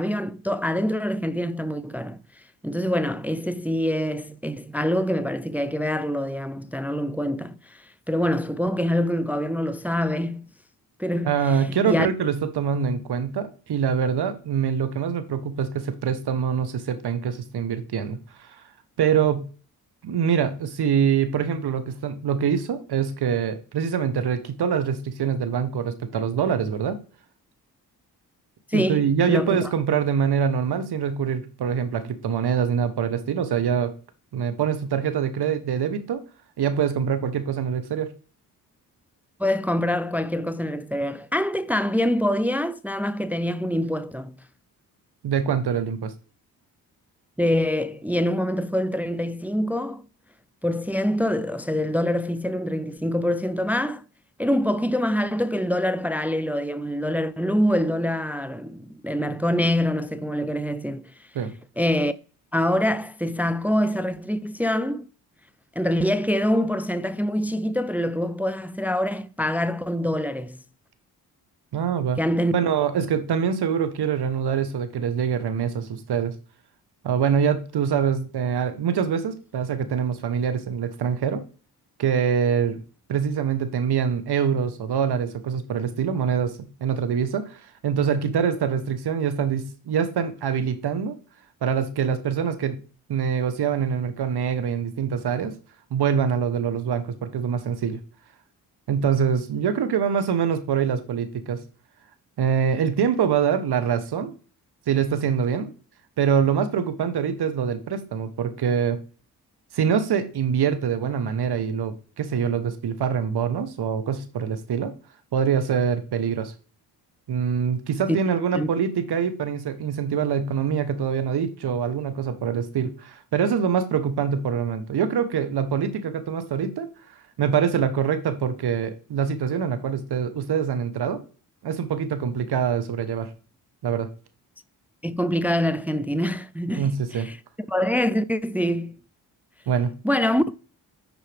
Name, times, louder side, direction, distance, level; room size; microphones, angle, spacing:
voice 1, 0.0-2.2 2.6-10.5 11.0-12.1 28.7-29.6 39.4-44.3 47.4-50.0 50.6-54.1 54.4-61.1 61.8-62.1 62.5-65.1 65.8-70.6 72.2-72.5 118.1-118.2 118.5-118.7 135.0-137.4 137.7-139.0 140.0-140.5, equal, 5° right, 0.5 m, -25 dB
voice 2, 11.2-18.6 19.0-19.5 20.0-27.0 28.7-33.9 34.3-36.2 36.6-38.1 45.2-46.1 61.3-61.5 71.7-72.2 72.5-76.3 77.0-81.4 82.0-82.8 83.1-91.2 91.6-92.8 93.1-95.5 95.9-98.0 98.9-101.6 102.4-104.3 104.9-105.7 106.2-109.0 109.7-114.9 115.3-116.5 117.3-126.9 127.4-131.2 131.6-133.3 133.8-134.1 136.8-137.3 139.7-139.9, right 7 dB, 70° right, 1.2 m, -24 dB
10.5 x 4.4 x 3.4 m
cardioid pair, 60°, 41 cm